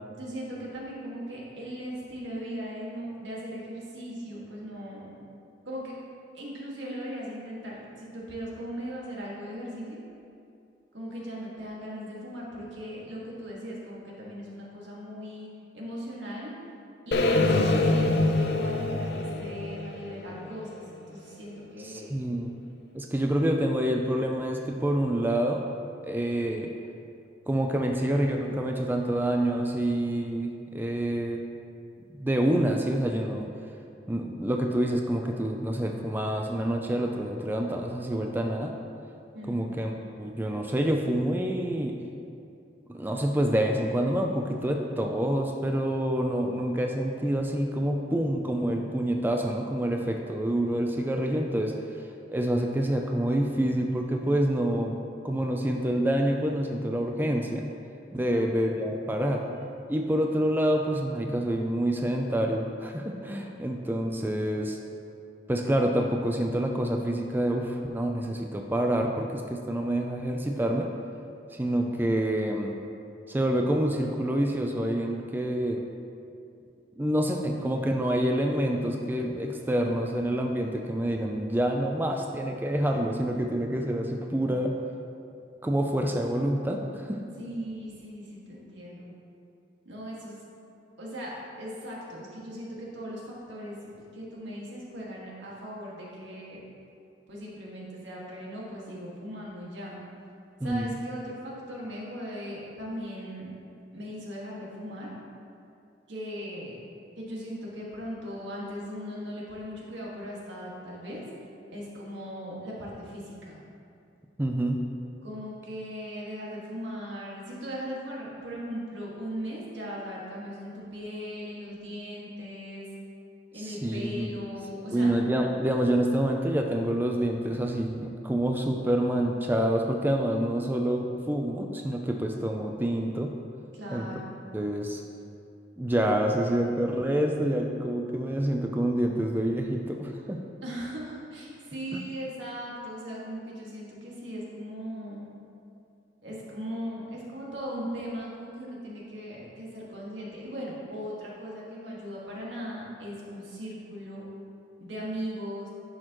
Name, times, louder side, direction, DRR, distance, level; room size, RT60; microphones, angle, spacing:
voice 1, 0.2-5.1 5.7-5.9 6.3-10.0 10.9-16.5 17.1-22.1 39.3-39.6 58.2-58.5 87.4-89.1 89.9-90.4 91.0-96.6 97.3-100.0 100.6-103.5 103.9-105.1 106.1-106.8 107.2-111.2 111.7-113.6 115.2-122.9 123.5-125.2 133.7-134.3 140.6-145.3 146.2-154.3 154.8-155.7, equal, 90° right, -5 dB, 1.9 m, -38 dB
sound 1, 17.1-21.2, left 2 dB, 65° left, 0.6 m, -25 dB
voice 2, 21.8-22.5 22.9-25.6 26.0-26.7 27.5-31.4 32.1-33.5 34.1-38.7 39.5-42.0 42.9-52.0 52.3-55.0 55.2-57.7 58.1-59.4 59.9-64.8 65.5-70.9 71.5-72.7 73.3-75.8 77.0-84.7 85.6-87.2 100.6-100.9 114.4-114.8 123.5-124.3 124.9-133.3 133.9-134.1 134.5-135.0 135.8-140.4 141.9-142.0, right 1 dB, 10° right, 2 dB, 0.4 m, -27 dB
10.5 x 6.5 x 3.0 m, 2.5 s
head